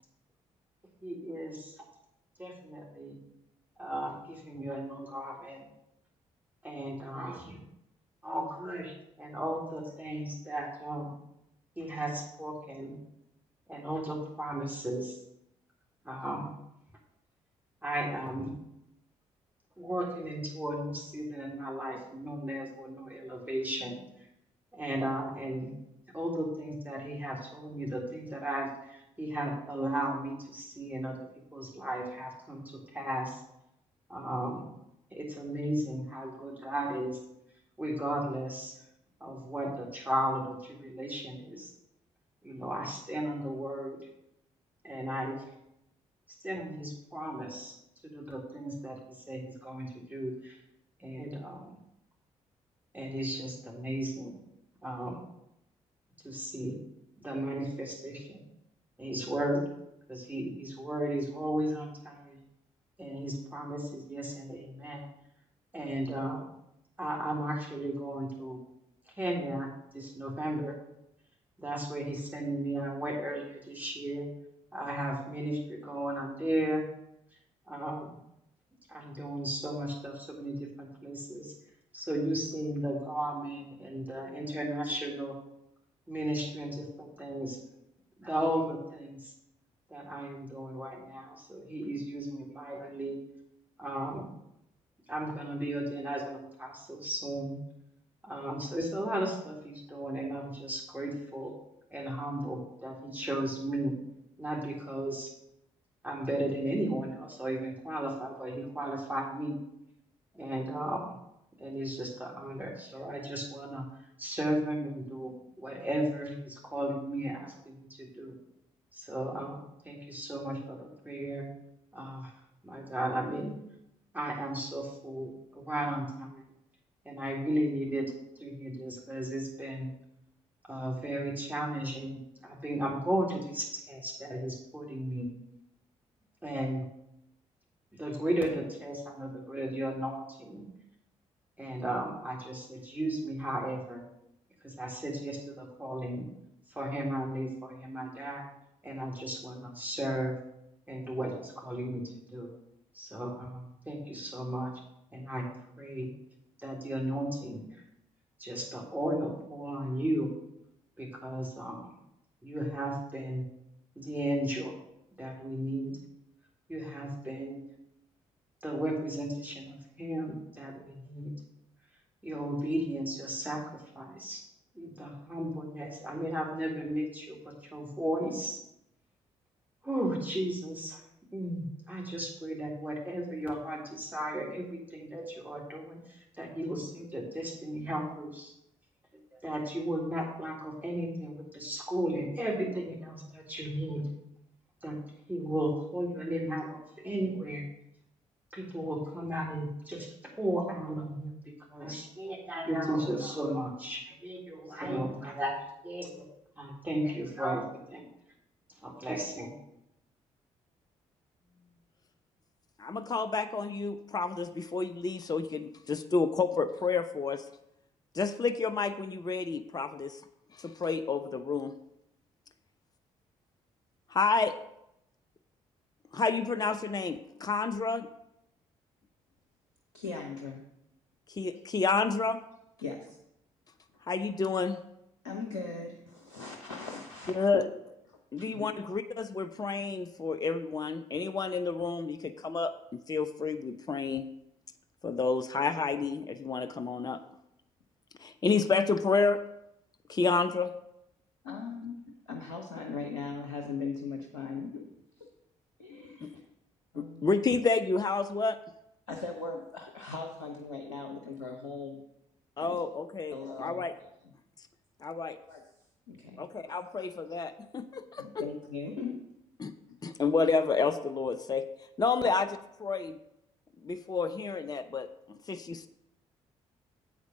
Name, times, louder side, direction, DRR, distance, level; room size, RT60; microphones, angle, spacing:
voice 1, 1.0-1.8 2.4-3.2 3.8-5.7 6.6-7.6 8.2-11.1 11.8-13.0 13.7-15.2 16.0-16.5 17.8-18.6 19.8-24.0 24.7-25.7 26.1-31.2 31.5-33.4 34.1-34.7 35.1-37.2 37.8-38.7 39.2-41.7 42.4-44.0 44.8-45.4 46.4-47.7 48.0-50.6 51.0-51.7 52.9-54.4 54.8-55.2 56.2-56.8 57.2-58.4 59.0-59.6 60.1-62.4 63.0-65.1 65.7-66.4 67.0-68.6 69.2-69.7 69.9-70.8 71.6-74.3 74.7-76.8 77.7-78.2 78.9-81.5 81.9-85.3 86.1-87.6 88.2-89.3 89.9-93.2 93.8-94.3 95.1-97.6 98.2-101.5 101.9-104.0 104.4-105.3 106.0-109.6 110.3-111.2 111.6-113.9 114.2-118.3 118.9-121.5 121.9-122.3 122.6-123.5 124.1-126.4 127.0-128.1 128.4-129.9 130.7-135.3 136.4-136.9 138.0-140.7 141.6-144.0 144.6-146.3 146.7-148.5 148.8-150.4 150.9-152.0 152.3-152.5 152.9-154.7 155.1-155.4 155.8-156.1 156.6-157.8 158.4-160.3 161.0-161.9 162.4-163.4 164.0-164.7 165.2-165.9 166.7-167.6 168.6-171.3 172.2-174.4 174.7-178.6 179.8-181.0 181.3-188.5 189.3-194.0 194.8-195.0 195.3-197.6 198.5-201.4 201.7-205.6 205.8-206.2 206.6-207.6 207.9-208.1 208.8-209.5, right 1 dB, 10° right, -3 dB, 3.5 m, -35 dB
voice 2, 212.8-217.4 218.1-220.2 220.5-221.7 224.1-224.5 226.1-228.1 231.3-232.4 234.1-234.8 237.3-237.6 238.3-244.3 245.0-247.2 248.2-249.4 250.1-250.7 256.2-256.4 257.0-258.6 262.6-263.9 265.0-265.4 266.4-268.4 269.6-269.7 270.0-271.7 272.0-272.5 272.8-273.2 273.8-275.9, left 4 dB, 25° left, 10 dB, 0.6 m, -30 dB
voice 3, 229.9-230.6 231.6-231.8 232.8-233.2 235.2-237.5 238.4-238.9 251.4-254.8 255.2-255.3 255.8-256.4 256.9-257.2 259.1-262.0 262.6-262.8 263.3-263.9 265.5-265.7 266.1-266.7 267.0-267.1 268.2-269.2, left 4 dB, 85° left, 2 dB, 0.6 m, -39 dB
8.2 x 5.0 x 6.4 m, 0.80 s
figure-of-eight pair, 40°, 16 cm